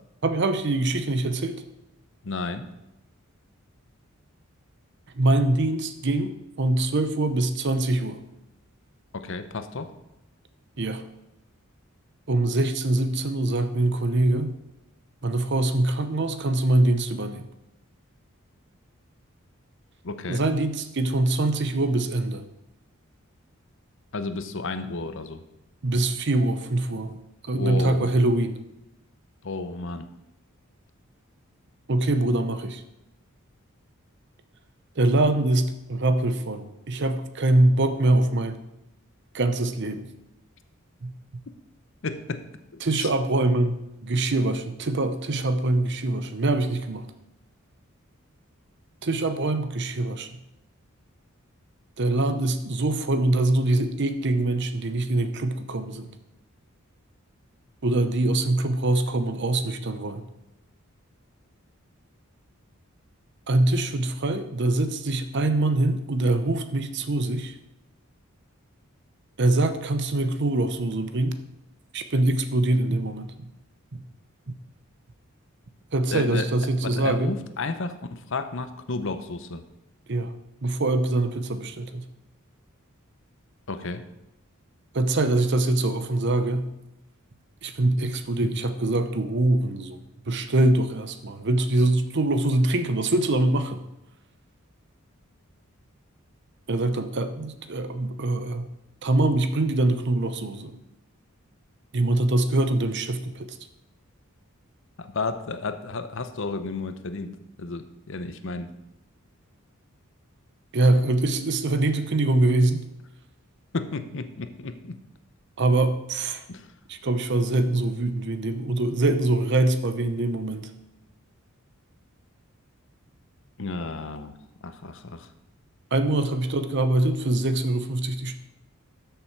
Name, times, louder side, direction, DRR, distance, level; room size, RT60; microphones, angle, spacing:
voice 1, 0.2-1.6 5.2-8.2 10.8-11.0 12.3-14.5 15.2-17.5 20.3-22.4 25.8-27.1 27.5-28.6 31.9-32.8 35.0-38.6 39.3-40.1 41.0-41.1 42.8-47.0 49.0-50.3 52.0-56.1 57.8-60.3 63.5-67.5 69.4-71.4 71.9-73.3 73.9-74.0 75.9-77.3 80.1-80.3 80.6-82.1 84.9-86.7 87.6-90.0 90.3-93.8 96.7-98.7 99.0-100.8 101.9-103.6 110.7-112.8 115.6-116.4 116.9-120.7 125.9-128.4, right 2 dB, 55° right, 10 dB, 0.8 m, -24 dB
voice 2, 2.2-2.7 9.1-9.9 20.0-20.4 24.1-25.4 27.5-28.1 29.4-30.1 42.0-42.5 42.7-43.1 76.1-76.5 76.8-79.6 83.7-84.1 105.0-108.7 113.7-115.0 116.5-116.7 123.6-125.3, left 3 dB, 60° left, 10 dB, 0.8 m, -32 dB
13.0 x 6.8 x 4.7 m, 0.89 s
head